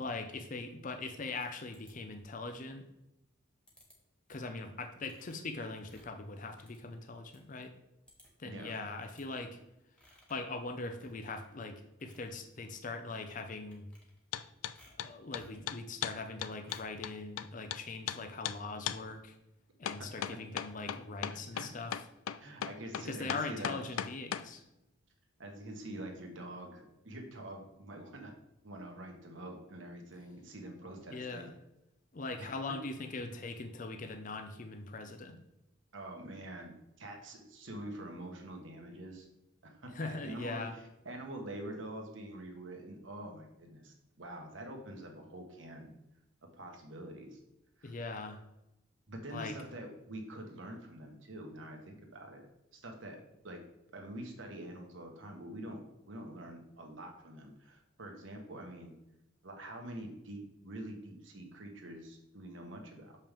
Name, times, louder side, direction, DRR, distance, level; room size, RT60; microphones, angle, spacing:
voice 1, 0.0-2.9 4.3-7.7 8.4-9.6 10.1-13.9 14.9-19.4 19.8-22.0 23.0-24.6 31.1-31.5 32.1-35.4 39.9-40.7 47.8-48.4 49.3-49.6, left 3 dB, 40° left, 7 dB, 0.6 m, -41 dB
sound 1, 1.7-2.4 3.7-4.0 4.3-4.6 5.0-7.4 7.7-7.8 8.0-8.5 9.0-9.3 10.0-10.5 10.9-11.5 11.8-12.3 13.2-13.4 13.7-14.4 14.7-15.7 16.7-17.0, equal, 5° left, 1.3 m, -63 dB
sound 2, 14.3-14.7 15.0-17.8 18.1-18.2 18.4-18.6 18.9-19.0 19.9-24.5, left 9 dB, 90° left, 0.4 m, -37 dB
voice 2, 22.4-23.8 25.4-28.3 28.6-31.5 32.4-32.8 35.9-39.3 39.6-40.6 41.0-45.9 46.5-47.4 47.8-47.9 49.1-52.4 52.7-53.2 53.4-53.6 53.9-55.8 56.1-58.9 59.4-63.2, right 1 dB, 65° right, 2 dB, 1.3 m, -45 dB
6.9 x 5.5 x 3.5 m, 0.90 s
head